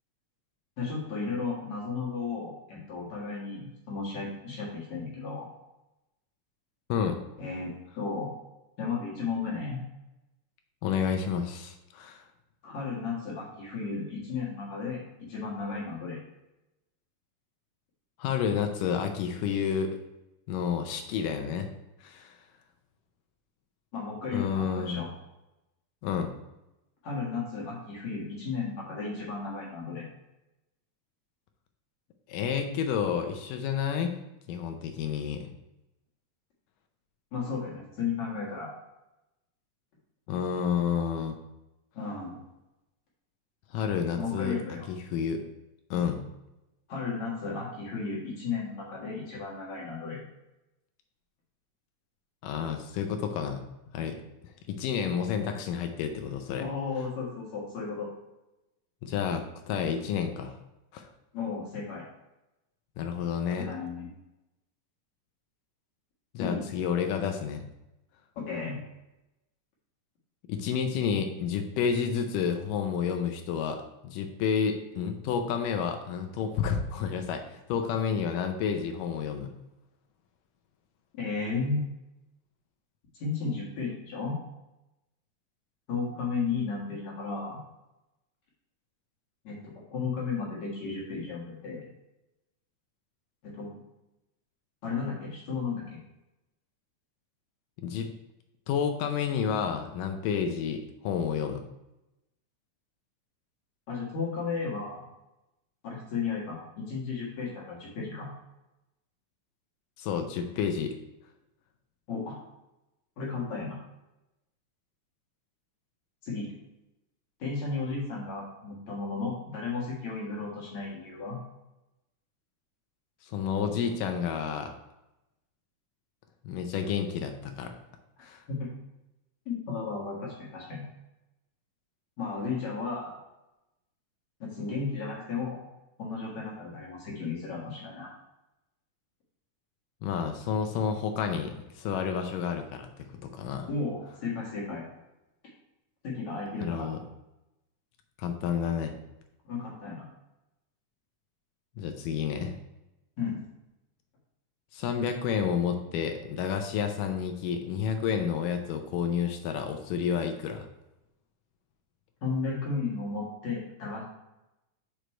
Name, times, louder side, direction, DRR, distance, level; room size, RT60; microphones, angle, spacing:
voice 1, 0.8-5.5 7.4-8.3 8.8-9.8 12.6-16.2 23.9-25.1 27.0-30.0 37.3-38.7 41.9-42.4 44.2-44.9 46.9-50.2 56.6-58.1 61.3-62.0 63.5-64.1 66.4-66.6 68.4-68.8 81.1-81.9 83.2-84.4 85.9-87.6 89.4-91.9 93.4-93.8 94.8-96.0 103.9-105.1 105.8-108.3 112.1-112.4 113.2-113.8 116.2-116.5 117.4-121.4 128.5-128.7 129.5-130.8 132.2-133.1 134.4-135.6 136.0-138.1 143.7-144.8 146.0-146.9 149.5-150.1 153.2-153.4 162.2-164.0, left 4 dB, 60° left, -4 dB, 2.8 m, -34 dB
voice 2, 6.9-7.2 10.8-12.3 18.2-19.9 20.5-21.7 22.0-22.4 24.3-25.0 26.0-26.3 32.3-34.1 34.5-35.5 40.3-41.4 43.7-44.6 44.9-45.4 45.9-46.3 52.4-53.6 53.9-54.2 54.7-56.6 59.0-60.6 60.9-61.1 63.0-63.7 66.3-67.6 70.5-79.5 97.8-98.1 98.7-101.6 110.0-110.9 123.2-124.7 126.4-127.7 128.2-128.4 140.0-143.7 146.6-147.0 148.2-148.9 151.8-152.5 154.7-160.7, left 7 dB, 85° left, 5 dB, 2.3 m, -30 dB
6.4 x 5.0 x 4.4 m, 0.94 s
omnidirectional pair, 3.7 m